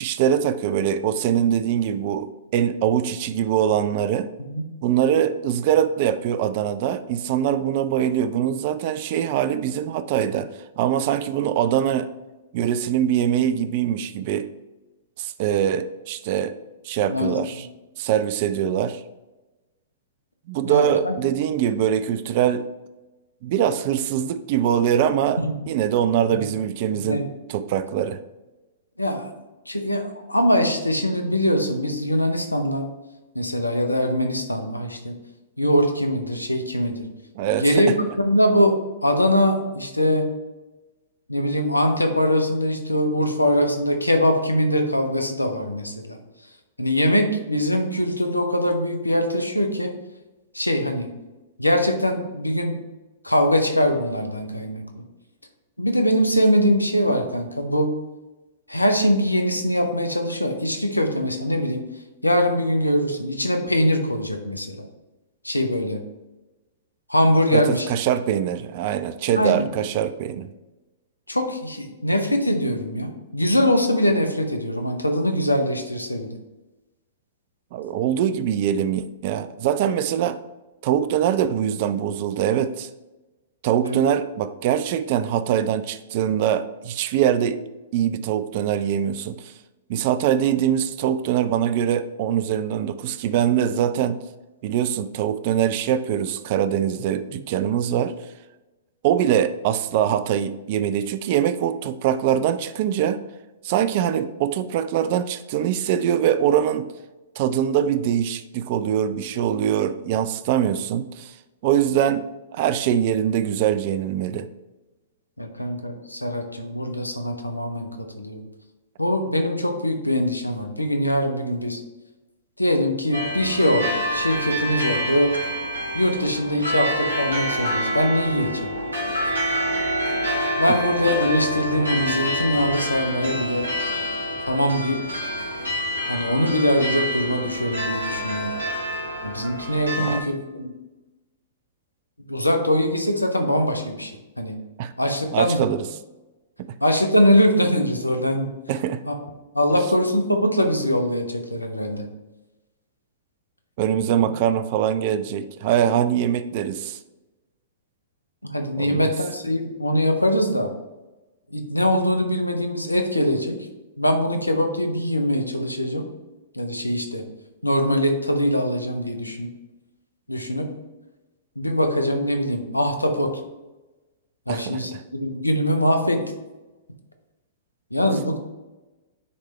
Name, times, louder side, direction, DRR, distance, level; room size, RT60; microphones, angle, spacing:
voice 1, 0.0-4.3 4.8-10.5 10.8-12.1 12.5-14.5 15.2-16.6 16.8-17.7 18.0-19.0 20.5-22.7 23.4-25.4 25.7-27.2 27.5-28.2 37.4-37.9 67.5-70.5 77.7-80.4 80.8-82.9 83.6-87.6 87.9-89.5 89.9-94.2 94.6-98.1 99.0-103.2 103.6-106.9 107.4-111.4 111.6-112.2 112.5-114.5 140.0-140.2 144.8-144.9 145.3-145.9 146.6-146.8 148.7-149.0 153.8-157.0 158.8-159.1 174.5-175.0, right 10 dB, 45° right, 12 dB, 0.4 m, -23 dB
voice 2, 20.7-21.1 25.4-25.5 26.3-26.4 27.0-27.2 29.0-29.3 29.7-32.9 33.3-35.1 35.6-37.0 37.6-40.3 41.3-46.2 46.8-49.9 50.5-51.1 51.6-52.8 53.2-55.0 55.8-57.9 58.7-61.8 62.2-64.8 65.4-66.0 67.1-67.9 69.3-69.7 71.3-76.4 83.8-84.0 115.4-117.9 118.2-118.4 119.0-121.8 122.6-125.4 125.9-128.7 130.6-133.7 134.5-135.0 136.1-138.5 139.2-140.7 142.3-144.1 144.4-144.6 145.0-145.6 146.8-148.5 149.0-149.1 149.5-152.1 158.5-160.7 161.5-163.6 164.0-166.1 166.6-167.2 167.6-169.5 170.3-170.7 171.6-173.3 174.5-176.3 177.9-178.4, equal, 90° left, 5 dB, 0.8 m, -22 dB
sound 1, 123.1-140.2, equal, 80° right, 1.5 m, -27 dB
9.6 x 3.3 x 3.2 m, 1.1 s
figure-of-eight pair, 110°, 0 cm